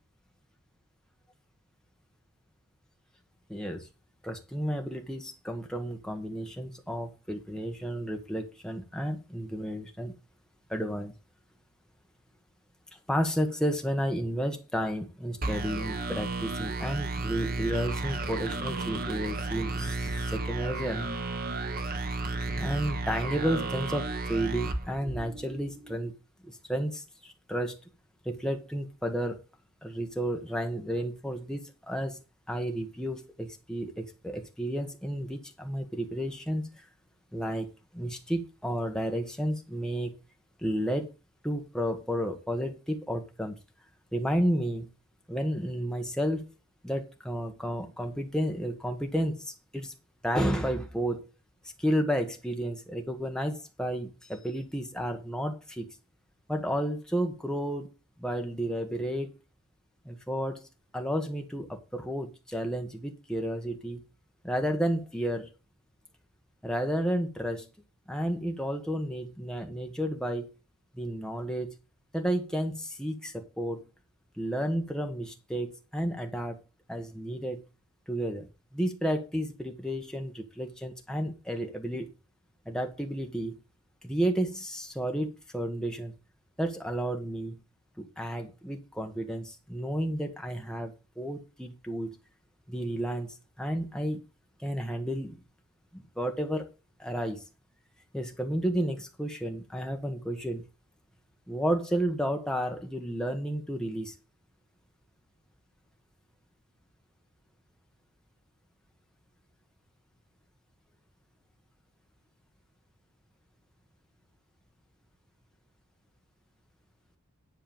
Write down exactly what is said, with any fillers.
Yes, trusting my abilities come from combinations of preparation, reflection, and incremental advance. Past success when I invest time in studying, practicing, and re- rehearsing potential seems second and tangible sense of feeling and naturally strength, strengths trust reflecting further resor- rein- reinforce this as I review expe- exp- experience in which my preparations like mystic or directions make led to pro- pro- positive outcomes remind me when myself that co- co- competence, competence it's backed by both skill by experience recognized by abilities are not fixed but also grow by deliberate efforts allows me to approach challenge with curiosity rather than fear rather than trust, and it also na- na- nurtured by the knowledge that I can seek support, learn from mistakes, and adapt as needed together. This practice, preparation, reflections, and el- abili- adaptability create a solid foundation that's allowed me to act with confidence, knowing that I have both the tools, the reliance, and I can handle whatever arise. Yes, coming to the next question, I have one question. What self doubt are you learning to release?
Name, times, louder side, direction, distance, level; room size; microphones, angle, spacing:
voice 1, 3.5-3.9 4.2-10.1 10.7-11.1 13.1-21.1 22.6-26.1 26.4-27.8 28.2-29.4 29.8-32.2 32.5-36.6 37.3-40.1 40.6-41.1 41.4-43.5 44.1-44.9 45.3-46.5 46.8-49.9 50.2-51.2 51.8-55.9 56.5-57.9 58.2-59.3 60.0-60.7 60.9-64.0 64.4-65.5 66.6-67.7 68.1-70.5 70.9-71.7 72.1-73.8 74.4-76.6 76.9-77.6 78.1-82.1 82.6-83.6 84.0-86.1 86.6-87.6 88.0-92.1 92.7-93.3 93.6-94.2 94.6-95.4 95.9-96.7 97.0-97.4 98.1-100.6 101.5-104.1, equal, 5° left, 1.4 m, -32 dB
sound 1, 15.4-25.7, right 3 dB, 40° right, 1.2 m, -33 dB
10.5 x 4.4 x 7.3 m
head